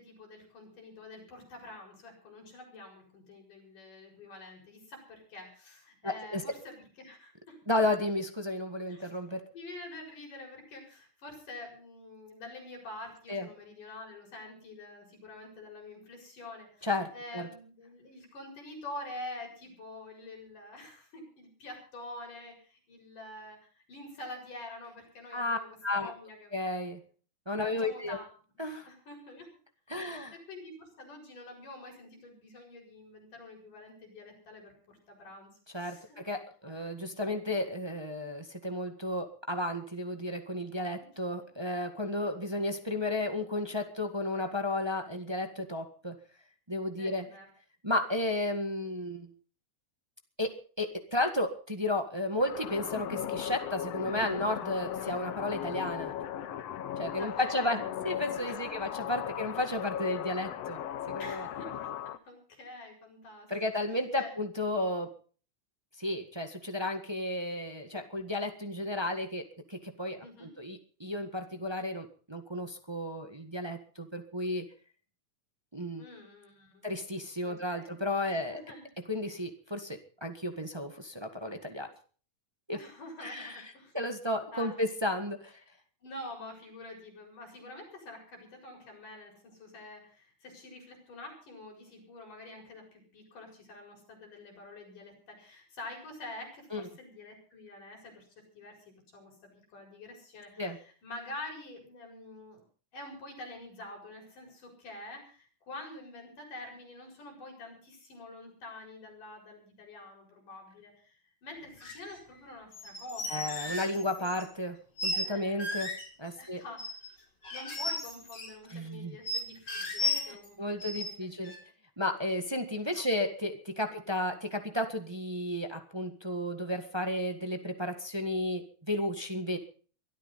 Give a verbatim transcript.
tipo del contenitore del portapranzo, ecco, non ce l'abbiamo il contenitore il l'equivalente, chissà perché. Ehm, forse perché No, no, dimmi scusami, non volevo interromperti. Mi viene da ridere perché forse, mhmm, dalle mie parti, io sono Sì. meridionale, lo senti d sicuramente dalla mia inflessione, Certo, certo. ehm, il contenitore è tipo il il il piattone, il l'insalatiera, no, perché noi Ah, abbiamo questa fobia che okay. Non avevo mangiamo idea. tanto. E quindi forse ad oggi non abbiamo mai sentito il bisogno di inventare un equivalente dialettale per portapranzo. Certo, perché, uhm, giustamente, ehm, siete molto avanti, devo dire, con il dialetto. Ehm, quando bisogna esprimere un concetto con una parola, il dialetto è top, devo Eh, dire. cer Ma, ehm e e tra l'altro ti dirò, ehm, molti pensano che schiscetta, secondo me, al nord sia una parola italiana. Cioè che non faccia par Davvero? sì, penso di sì, che faccia parte che non faccia parte del dialetto, secondo me. Okay, Perché è fantastico. talmente Beh appunto sì, cioè succederà anche cioè col dialetto in generale che che che poi Mh-mh. appunto i io in particolare non non conosco il dialetto, per cui Mh, mh, mh, mh. tristissimo tra l'altro, Okay. però è e quindi sì, forse anch'io pensavo fosse una parola italiana. E te lo sto Eh. confessando. No, ma figurati, m ma sicuramente sarà capitato anche a me, nel senso se se ci rifletto un attimo, di sicuro, magari anche da più piccola, ci saranno state delle parole dialetta sai cos'è? Che Mh. forse il dialetto milanese per certi versi, facciamo questa piccola digressione, Sì. magari, ehm, è un po' italianizzato, nel senso che quando inventa termini non sono poi tantissimo lontani dalla dall'italiano probabile, mentre il siciliano è proprio un'altra cosa, nel È una lingua a senso parte, completamente. Eh sì. esa non puoi confondere un termine dialetto, è difficile secondo Molto difficile. Ma, ehm, senti invece ti ti capita ti è capitato di, appunto, dover fare delle preparazioni veloci inve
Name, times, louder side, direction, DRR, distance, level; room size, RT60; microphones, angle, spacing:
voice 1, 0.0-7.6 8.9-9.1 9.5-26.6 27.5-28.3 28.9-29.5 29.9-36.2 36.6-36.8 46.9-47.5 57.1-58.1 58.4-58.9 61.2-64.3 70.2-70.5 76.0-76.8 77.4-77.9 78.2-78.8 82.7-83.9 84.5-84.9 86.0-98.3 98.5-102.6 102.9-114.4 115.1-115.7 116.4-117.2 117.5-121.4 122.9-123.0 123.8-123.9, left 2 dB, 85° left, 1 dB, 8.5 m, -47 dB
voice 2, 6.0-6.4 7.7-9.5 13.3-13.5 16.8-17.1 17.3-17.5 25.3-26.1 26.5-27.0 27.4-28.2 28.6-28.9 29.9-30.3 35.7-46.1 46.7-47.3 47.8-49.3 50.4-50.5 50.8-56.1 57.0-60.8 61.1-61.5 63.5-65.1 66.0-74.7 75.7-76.0 76.8-78.6 79.1-81.9 82.7-82.8 83.2-83.6 83.9-85.6 96.7-96.8 100.6-100.8 113.3-114.8 115.0-115.9 116.2-116.6 118.7-119.2 120.0-121.5 122.0-129.6, left 1 dB, 20° right, 6 dB, 0.7 m, -33 dB
sound 1, 52.4-62.2, left 10 dB, 65° left, 1.8 m, -37 dB
sound 2, 111.8-112.0 112.7-114.5 115.0-115.3 115.6-116.1 116.8-117.1 117.4-118.5 119.2-120.5 120.8-121.1 121.4-121.6, left 2 dB, 35° left, 4.8 m, -34 dB
23.0 x 13.0 x 4.1 m, 0.41 s
omnidirectional pair, 3.6 m